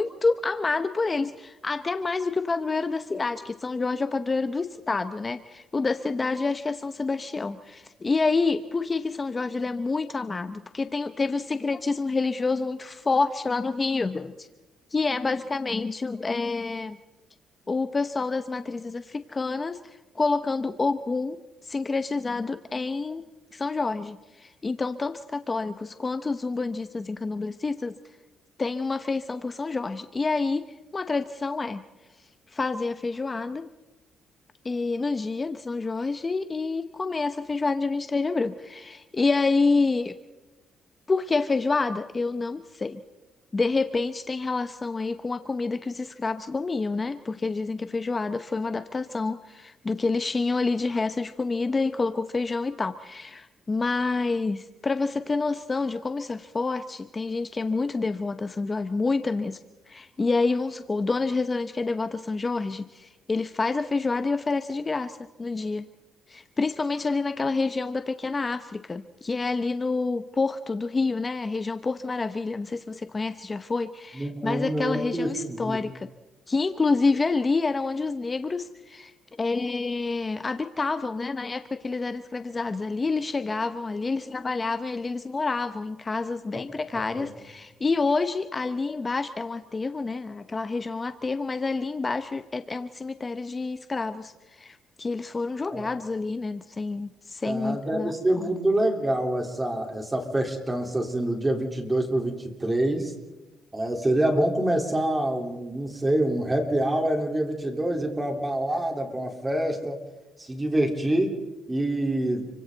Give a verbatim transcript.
muito amado por eles, até mais do que o padroeiro da cidade, que São Jorge é o padroeiro do estado, né? O da cidade eu acho que é São Sebastião. E aí, por que que São Jorge ele é muito amado? Porque tem, teve o sincretismo religioso muito forte lá no Rio, que é basicamente é, o pessoal das matrizes africanas colocando Ogum sincretizado em São Jorge. Então, tanto os católicos quanto os umbandistas e candomblecistas têm uma afeição por São Jorge. E aí, uma tradição é fazer a feijoada e, no dia de São Jorge e comer essa feijoada dia vinte e três de abril. E aí, por que a feijoada? Eu não sei. De repente tem relação aí com a comida que os escravos comiam, né? Porque dizem que a feijoada foi uma adaptação do que eles tinham ali de resto de comida e colocou feijão e tal. Mas, para você ter noção de como isso é forte, tem gente que é muito devota a São Jorge, muita mesmo. E aí, vamos supor, o dono de restaurante que é devoto a São Jorge, ele faz a feijoada e oferece de graça no dia. Principalmente ali naquela região da Pequena África, que é ali no Porto do Rio, né? A região Porto Maravilha, não sei se você conhece, já foi, mas é aquela região histórica, que inclusive ali era onde os negros é, habitavam, né? Na época que eles eram escravizados. Ali eles chegavam, ali eles trabalhavam e ali eles moravam em casas bem precárias. E hoje, ali embaixo, é um aterro, né? Aquela região é um aterro, mas ali embaixo é, é um cemitério de escravos, que eles foram jogados ali, né? Sem, sem Ah, deve muita... ser muito legal essa, essa festança assim, do dia vinte e dois para o vinte e três. É, seria bom começar, um, não sei, um happy hour no dia vinte e dois, ir para uma balada, para uma festa, se divertir e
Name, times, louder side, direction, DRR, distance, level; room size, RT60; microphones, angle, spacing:
voice 1, 0.0-14.5 14.9-17.0 17.7-23.2 23.5-27.9 28.6-30.7 30.9-31.8 32.5-33.7 34.6-40.1 41.1-43.0 43.5-59.6 59.9-65.8 66.3-76.1 76.5-79.1 79.4-98.5, left 3 dB, 30° left, 10 dB, 0.8 m, -28 dB
voice 2, 74.1-75.8 86.9-87.3 95.7-95.9 97.4-103.1 103.7-110.0 110.4-111.4 111.7-112.4, right 1 dB, 20° right, 3 dB, 4.1 m, -26 dB
29.5 x 24.5 x 4.1 m, 1.0 s
cardioid pair, 90°, 0 cm